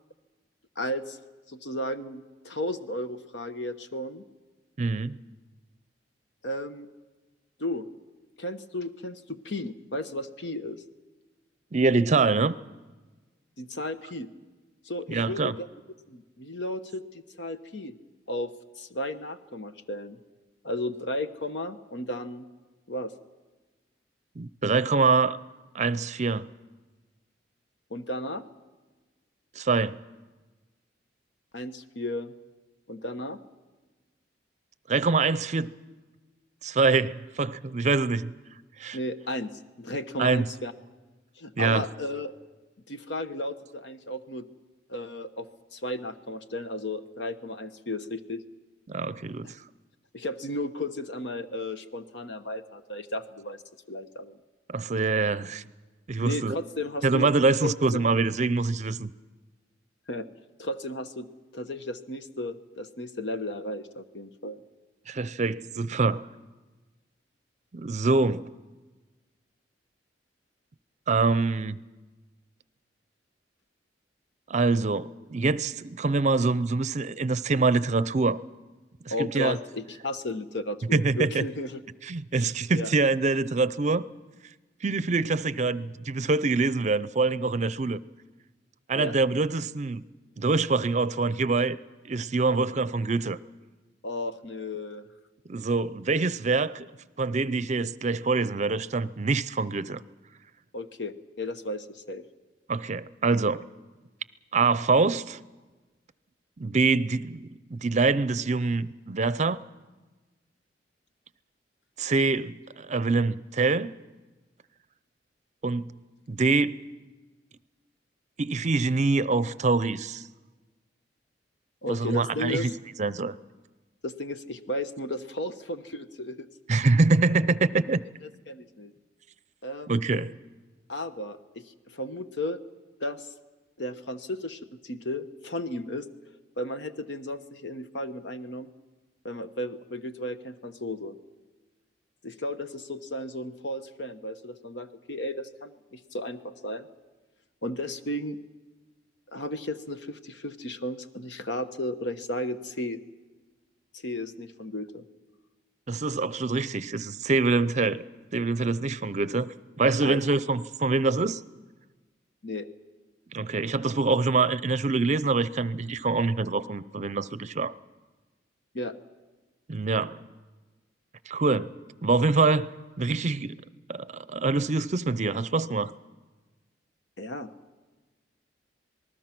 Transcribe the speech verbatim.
als sozusagen tausend-Euro-Frage jetzt schon. Mhm. Ähm, du, kennst du, kennst du Pi? Weißt du, was Pi ist? Ja, die Zahl, ne? Die Zahl Pi. So, ich Ja, würde klar. gerne wissen, wie lautet die Zahl Pi auf zwei Nachkommastellen? Also drei Komma und dann was? drei Komma eins vier. Und danach? zwei. eins vier. Und danach? drei Komma eins vier zwei. Fuck, ich weiß es nicht. Nee, eins. drei Komma eins vier. Ja. Aber äh, die Frage lautete eigentlich auch nur äh, auf zwei Nachkommastellen, also drei Komma eins vier ist richtig. Ah, okay, gut. Ich habe sie nur kurz jetzt einmal äh, spontan erweitert, weil ich dachte, du weißt das vielleicht aber. Achso, ja, ja. Ich wusste. Nee, trotzdem hast ich hatte Mathe-Leistungskurs im Abi, deswegen muss ich es wissen. Trotzdem hast du tatsächlich das nächste, das nächste Level erreicht, auf jeden Fall. Perfekt, super. So. Ähm. Also, jetzt kommen wir mal so, so ein bisschen in das Thema Literatur. Es oh gibt Gott, ja, ich hasse Literatur. Es gibt ja. ja in der Literatur viele, viele Klassiker, die bis heute gelesen werden, vor allen Dingen auch in der Schule. Einer ja. der bedeutendsten deutschsprachigen Autoren hierbei ist Johann Wolfgang von Goethe. Ach nö. So, welches Werk von denen, die ich jetzt gleich vorlesen werde, stammt nicht von Goethe? Okay, ja, das weiß ich safe. Okay, also A. Faust, B. Die, die Leiden des jungen Werther, C. Äh, Wilhelm Tell und D. Iphigenie auf Tauris. Was okay, auch immer eine Iphigenie sein soll. Das Ding ist, ich weiß nur, dass Faust von Goethe ist. Das kenne ich nicht. Ähm, okay. Aber ich vermute, dass der französische Titel von ihm ist, weil man hätte den sonst nicht in die Frage mit eingenommen, weil, man, weil, weil Goethe war ja kein Franzose. Ich glaube, das ist sozusagen so ein false friend, weißt du, dass man sagt, okay, ey, das kann nicht so einfach sein. Und deswegen habe ich jetzt eine fünfzig fünfzig Chance und ich rate, oder ich sage C. C ist nicht von Goethe. Das ist absolut richtig. Das ist C. Wilhelm Tell. C. Wilhelm Tell ist nicht von Goethe. Weißt du eventuell, von, von wem das ist? Nee. Okay, ich habe das Buch auch schon mal in, in der Schule gelesen, aber ich, kann, ich, ich komme auch nicht mehr drauf, von, von wem das wirklich war. Ja. Ja. Cool. War auf jeden Fall ein richtig äh, lustiges Quiz mit dir. Hat Spaß gemacht. Ja.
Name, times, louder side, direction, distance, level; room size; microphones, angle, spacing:
voice 1, 0.8-1.2 1.5-4.2 6.4-6.9 7.6-7.9 8.4-10.8 13.6-14.3 14.8-15.7 16.1-17.0 17.4-17.9 18.3-20.2 20.6-22.5 22.9-23.1 27.9-28.4 31.5-32.3 32.9-33.4 38.9-40.7 41.4-42.3 42.9-44.5 44.9-48.4 49.4-49.6 50.1-53.6 53.9-54.4 56.2-57.3 57.6-58.1 60.1-60.2 60.6-61.3 61.5-64.6 79.1-81.8 82.4-82.9 88.9-89.1 94.0-95.1 100.7-102.3 121.8-122.7 124.0-126.5 128.2-128.9 129.6-129.9 130.9-132.6 133.0-133.3 133.8-136.1 136.6-138.7 139.2-141.2 142.2-146.9 147.6-148.4 149.3-153.0 154.0-155.0 160.0-160.2 162.4-162.7 168.7-168.9 177.2-177.5, left 1 dB, 70° left, 1.1 m, -34 dB
voice 2, 4.8-5.2 11.7-12.5 15.1-15.5 24.4-25.4 25.7-26.5 29.6-30.0 34.9-35.7 36.6-38.3 38.8-39.0 40.2-40.4 41.6-41.8 48.9-49.5 54.7-55.6 56.1-56.6 57.0-59.1 65.1-66.3 67.7-68.5 71.1-71.8 74.5-78.4 79.2-79.6 80.9-81.4 82.1-84.0 84.8-88.0 88.9-90.0 90.4-91.8 92.1-93.4 95.5-96.9 97.2-100.0 102.7-103.7 104.5-105.4 106.6-109.6 112.0-113.9 115.6-115.9 116.3-116.8 118.4-120.2 121.9-122.7 123.0-123.3 126.7-128.0 129.9-130.3 155.9-158.0 158.3-161.4 163.3-167.7 169.7-170.2 171.3-171.7 172.0-172.7 173.0-173.6 173.9-175.9, right 3 dB, 40° right, 0.6 m, -25 dB
27.0 x 19.5 x 6.1 m
head